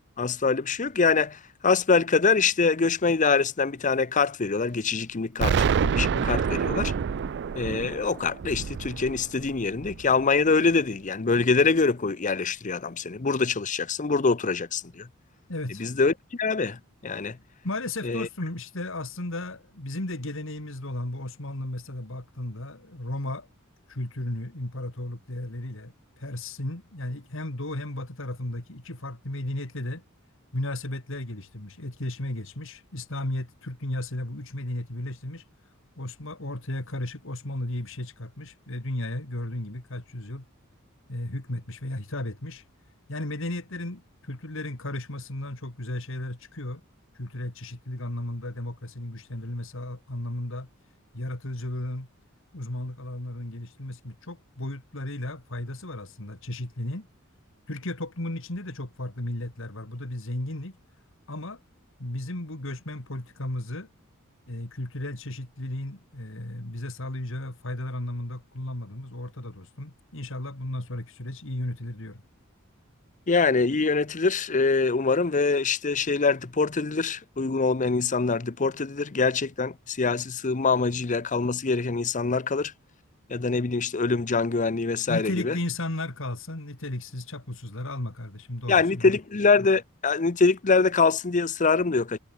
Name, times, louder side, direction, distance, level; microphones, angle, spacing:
voice 1, 0.2-6.9 7.6-15.1 15.8-17.4 18.0-18.3 73.3-82.7 83.3-85.5 88.7-92.2, left 4 dB, 35° left, 0.7 m, -24 dB
Explosion, 5.4-10.2, right 6 dB, 55° right, 0.4 m, -27 dB
voice 2, 15.5-15.9 17.6-23.5 23.9-30.0 30.5-35.4 36.0-40.5 41.1-42.6 43.1-46.8 47.1-50.7 51.1-52.1 52.5-57.1 57.7-60.8 61.3-61.6 62.0-63.9 64.5-72.2 85.1-89.1, left 1 dB, 65° left, 2.7 m, -34 dB
head